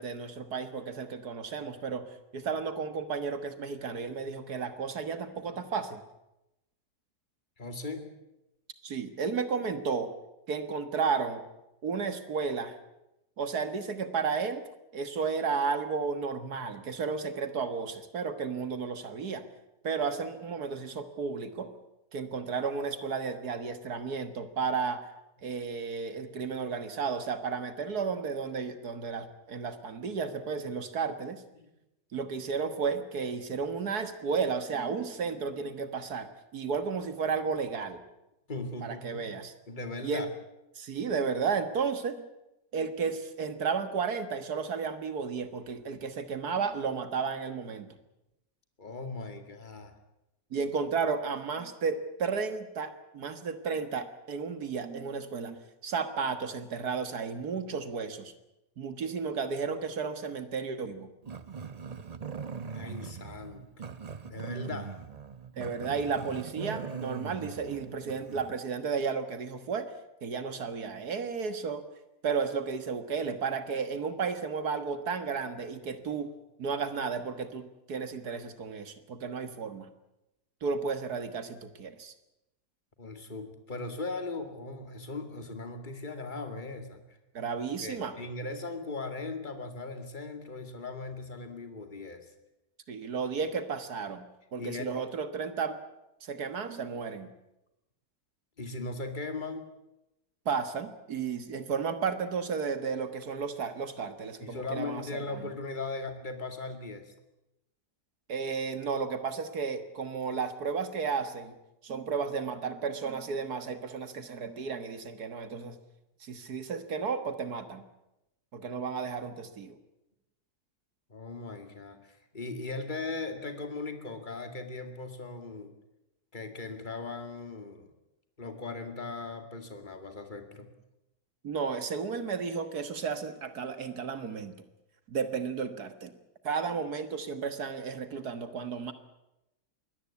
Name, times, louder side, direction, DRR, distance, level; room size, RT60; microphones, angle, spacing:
voice 1, 0.0-6.0 8.8-10.1 10.5-11.4 11.8-12.8 13.4-14.6 14.9-19.5 19.8-21.7 22.1-25.0 25.4-31.4 32.1-38.0 38.8-39.5 40.0-40.3 40.8-42.2 42.7-48.0 50.5-55.6 55.8-58.3 58.8-61.1 65.6-69.9 70.2-71.8 72.2-76.3 76.6-79.9 80.6-82.1 87.3-88.1 92.9-95.8 96.2-97.3 100.5-105.4 108.3-111.6 111.8-115.8 116.2-117.8 118.5-119.8 131.4-134.6 135.1-136.1 136.4-138.9, right 5 dB, 70° right, 11 dB, 2.0 m, -33 dB
voice 2, 7.6-8.1 31.6-31.7 38.5-39.4 39.7-40.3 48.8-49.9 62.7-63.6 64.2-65.0 83.0-87.0 87.8-92.3 94.6-95.0 98.6-99.7 104.4-107.1 121.1-125.7 126.3-127.9 128.4-130.7, left 3 dB, 30° left, 7 dB, 2.4 m, -38 dB
Growling, 61.2-68.6, right 6 dB, 35° right, 0.7 m, -41 dB
22.5 x 18.0 x 8.4 m, 0.90 s
omnidirectional pair, 1.7 m